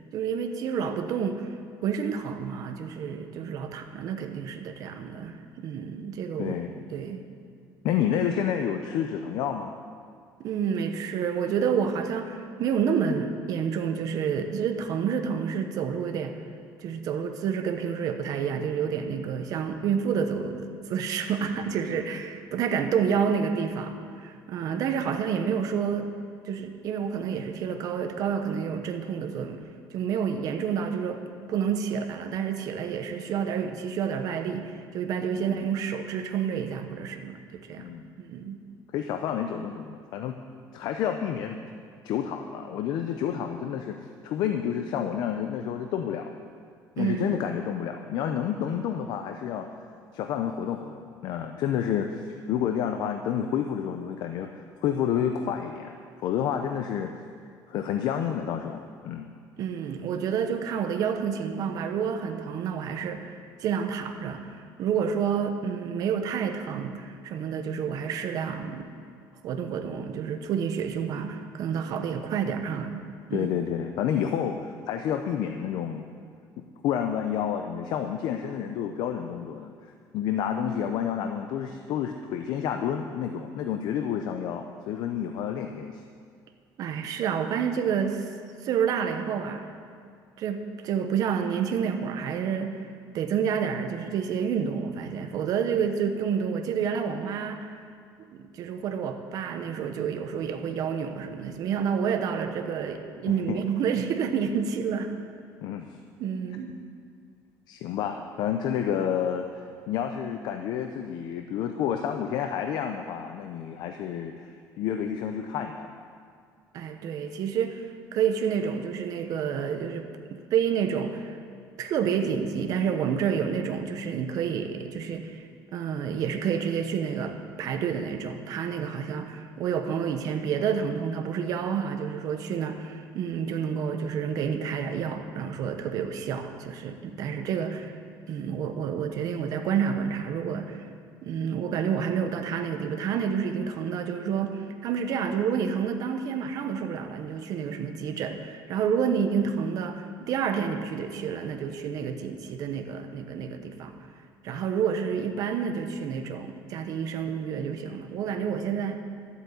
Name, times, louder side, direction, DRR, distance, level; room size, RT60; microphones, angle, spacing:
voice 1, 0.1-1.5 1.8-6.6 6.9-7.2 10.4-16.4 16.8-26.1 26.4-29.6 29.9-31.2 31.5-37.9 38.2-38.6 47.0-47.4 59.6-68.9 69.4-73.0 73.3-73.5 86.8-88.3 88.6-89.6 90.4-92.8 93.1-97.7 98.2-105.2 106.2-106.7 116.7-121.4 121.8-138.0 138.3-140.9 141.2-153.9 154.4-159.0, right 7 dB, 50° right, 5 dB, 0.9 m, -29 dB
voice 2, 6.4-6.7 7.8-9.7 19.0-19.2 21.4-22.0 24.7-24.8 35.4-35.6 37.8-38.1 38.9-40.4 40.7-41.6 42.0-44.0 44.2-46.3 47.0-49.7 50.1-57.1 57.7-59.3 73.3-76.0 76.6-86.0 103.3-103.6 105.6-106.0 107.7-115.9, left 8 dB, 60° left, 6 dB, 0.6 m, -30 dB
12.0 x 8.1 x 8.1 m, 2.2 s
cardioid pair, 175°, 8 cm